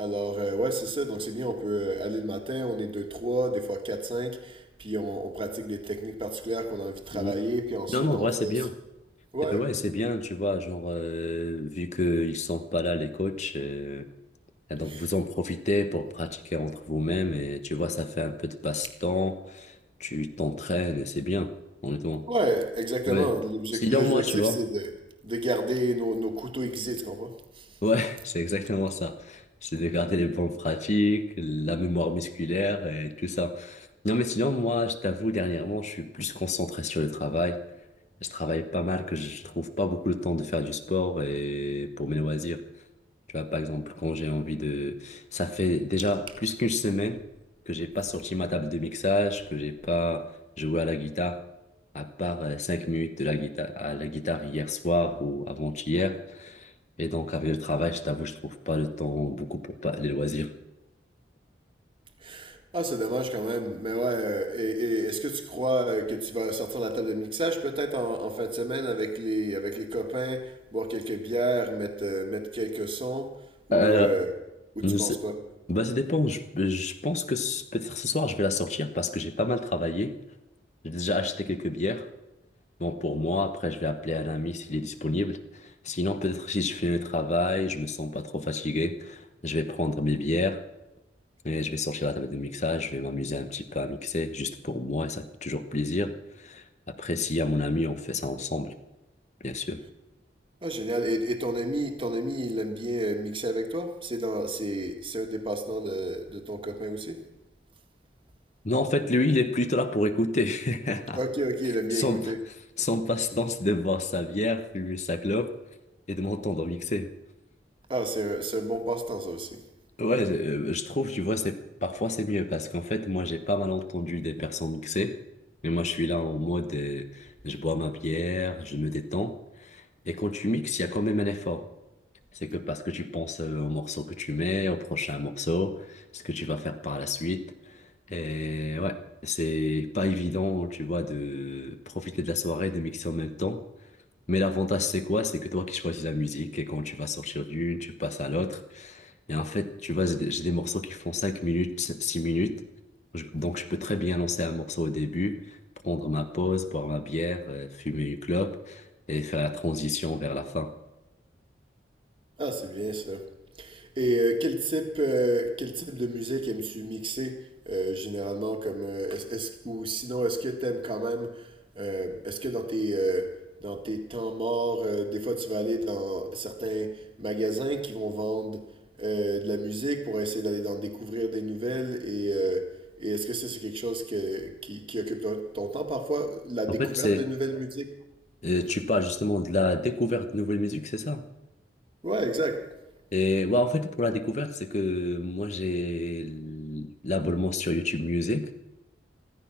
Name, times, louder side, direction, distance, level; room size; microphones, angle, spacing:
voice 1, 0.0-8.6 9.3-9.6 14.8-15.1 22.3-24.9 25.2-27.7 62.2-73.3 73.7-74.3 74.8-75.4 100.6-107.2 111.1-112.4 117.9-119.6 162.4-163.2 163.6-167.4 167.7-171.4 171.8-173.3 173.6-178.6 179.0-182.7 183.0-187.9 192.0-192.6, right 1 dB, 30° right, 1.9 m, -30 dB
voice 2, 7.9-8.7 9.4-14.1 14.7-21.5 21.8-22.2 23.1-23.3 23.7-24.6 27.8-37.6 38.2-42.6 43.3-47.2 47.7-50.3 50.6-51.4 51.9-56.7 57.0-60.5 73.7-74.2 74.8-75.2 75.7-80.2 80.8-82.1 82.8-90.6 91.4-98.7 99.4-99.8 108.6-111.2 111.9-112.3 112.8-115.5 116.1-117.1 120.0-125.2 125.6-131.6 132.4-139.0 139.2-143.6 144.3-152.6 153.1-155.6 155.8-160.7 186.8-187.2 188.4-191.2 193.1-198.5, left 2 dB, 40° left, 1.2 m, -29 dB
15.0 x 14.5 x 6.0 m
head